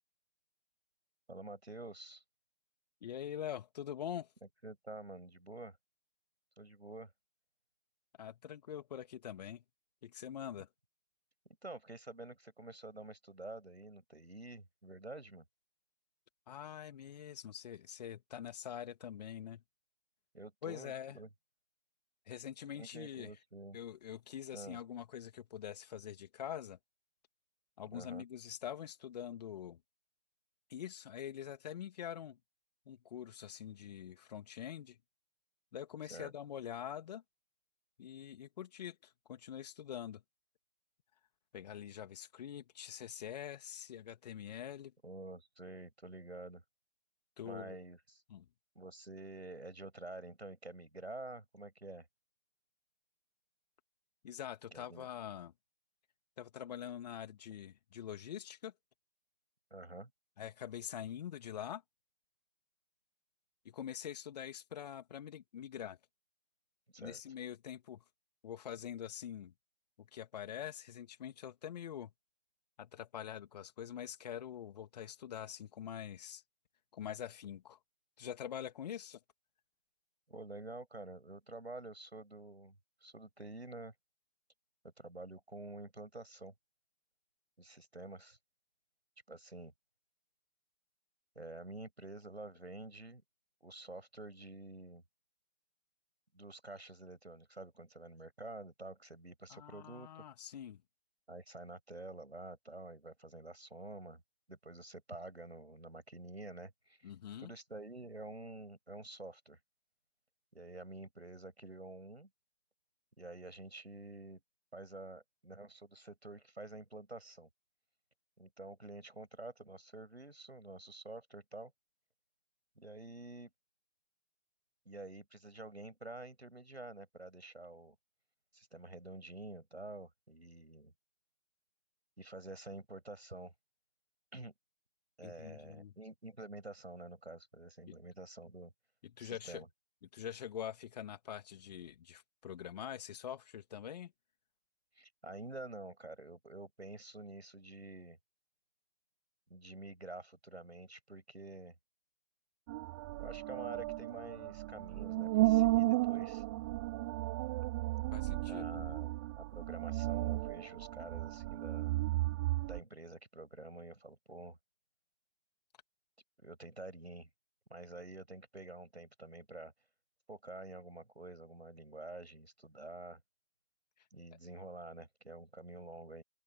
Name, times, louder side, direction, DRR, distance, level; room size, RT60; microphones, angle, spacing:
voice 1, 1.3-2.2 4.6-5.8 6.6-7.1 11.6-15.4 20.3-21.3 22.7-23.8 24.5-24.8 27.9-28.2 36.1-36.3 45.0-46.6 47.4-48.2 48.7-52.1 54.7-55.1 59.7-60.1 66.9-67.2 80.3-82.7 83.0-83.9 85.0-86.5 87.6-88.4 89.3-89.7 91.4-93.2 93.6-95.0 96.3-100.2 101.3-104.2 104.5-107.1 107.4-109.6 110.5-112.3 113.2-114.4 114.7-117.5 118.4-121.7 122.8-123.5 124.9-128.0 128.5-130.9 132.2-133.5 134.3-134.5 135.2-138.7 139.2-139.7 144.9-148.2 149.5-151.7 153.2-156.4 158.5-161.9 162.6-164.6 166.4-167.3 167.7-169.7 170.3-173.2 174.1-176.2, right 2 dB, 85° right, 7.7 m, -49 dB
voice 2, 3.0-4.3 8.2-9.6 10.0-10.7 16.5-19.6 20.6-21.2 22.3-23.3 23.7-26.8 27.8-29.8 30.7-32.4 32.9-35.0 35.7-37.2 38.0-40.2 41.5-44.9 47.4-47.8 48.3-48.5 54.2-55.5 56.4-58.7 60.4-61.8 63.6-66.0 67.0-68.0 68.4-69.5 70.0-72.1 72.8-76.4 76.9-77.8 78.2-79.2 99.5-100.8 107.0-107.5 135.2-135.9 137.9-138.0 139.0-139.6 140.0-144.1 158.1-159.0, left 9 dB, 40° left, 2.6 m, -45 dB
sound 1, 152.7-162.8, right 18 dB, 20° right, 0.8 m, -34 dB
open air
figure-of-eight pair, 135°, 31 cm